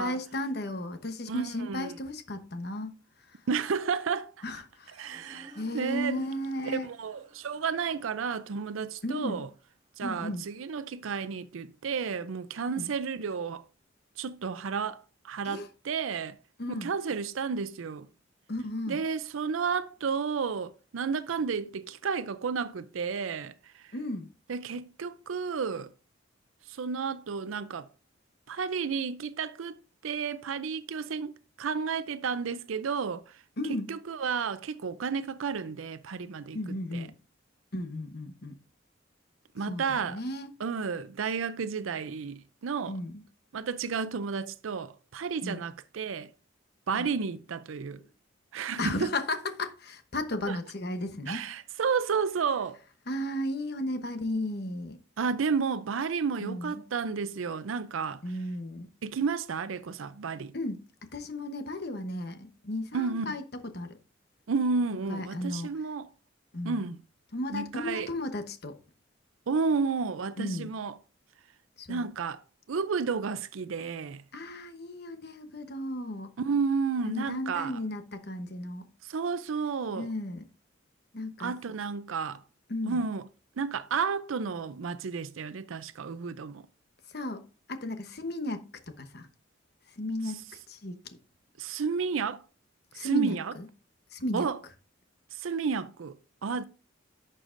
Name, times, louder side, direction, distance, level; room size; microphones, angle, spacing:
voice 1, 0.0-2.9 3.3-3.4 4.4-5.0 5.5-6.9 9.0-9.4 10.0-10.4 12.8-12.9 15.4-15.7 16.6-16.9 18.5-19.0 23.9-24.3 33.6-33.9 36.5-37.1 37.7-38.5 39.7-40.5 42.9-43.2 45.4-45.6 46.9-47.1 48.8-51.5 53.1-55.0 56.4-56.8 58.2-58.9 60.5-64.0 65.1-65.7 66.5-66.8 67.3-68.8 70.4-70.7 71.8-72.1 74.3-76.3 77.0-78.9 79.9-80.5 81.1-81.6 82.7-83.0 87.1-87.4 87.7-89.3 89.9-90.4 90.7-91.0 92.9-93.7 94.1-94.5, left 1 dB, 55° left, 1.0 m, -34 dB
voice 2, 1.3-1.9 3.5-4.3 5.0-6.2 6.6-9.5 10.0-13.6 14.2-16.4 16.7-18.1 18.9-23.9 24.5-25.9 26.7-27.9 28.5-29.8 30.0-31.3 31.6-33.4 33.7-36.6 36.9-37.1 39.5-40.2 40.6-43.0 43.5-46.3 46.9-48.0 48.5-49.1 50.5-50.6 51.3-52.8 55.2-58.2 59.0-60.5 62.9-63.3 64.5-66.1 66.6-67.0 67.5-68.1 69.5-70.9 71.9-72.4 72.7-74.2 76.4-77.8 79.0-80.1 81.4-82.4 82.9-83.3 83.6-86.6 91.6-92.4 92.9-93.6 94.3-94.6 95.3-96.6, right 5 dB, 85° right, 0.5 m, -32 dB
sound 1, 5.0-10.4, right 1 dB, 30° right, 2.5 m, -57 dB
11.0 x 6.7 x 2.6 m
head